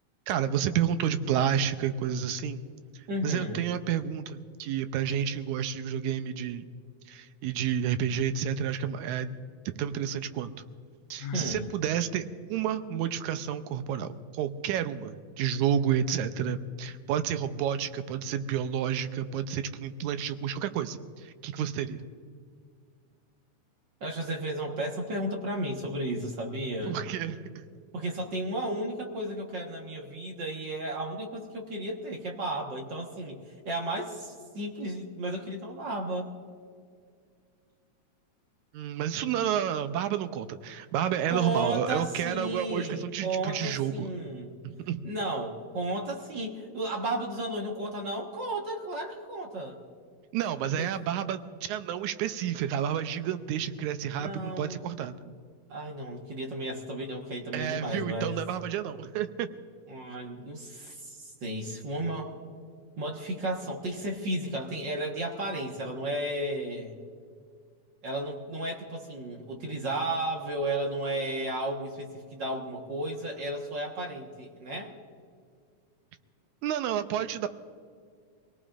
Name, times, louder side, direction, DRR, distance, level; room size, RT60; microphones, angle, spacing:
voice 1, 0.3-2.6 3.2-6.6 7.1-9.3 9.7-10.5 11.1-12.2 12.5-22.0 26.8-27.4 38.7-44.1 44.6-45.0 50.3-55.2 57.5-59.5 76.6-77.5, right 9 dB, 85° right, 10 dB, 2.0 m, -30 dB
voice 2, 3.1-3.6 11.3-11.7 24.0-27.0 27.9-36.3 41.3-44.5 45.0-49.8 50.8-50.9 54.2-54.8 55.7-58.4 59.9-62.3 63.0-67.0 68.0-74.9, right 1 dB, 50° right, -1 dB, 1.6 m, -33 dB
Sigh, 11.2-11.7, left 6 dB, 75° left, 1.6 m, -38 dB
24.5 x 18.5 x 2.5 m, 2.1 s
omnidirectional pair, 3.4 m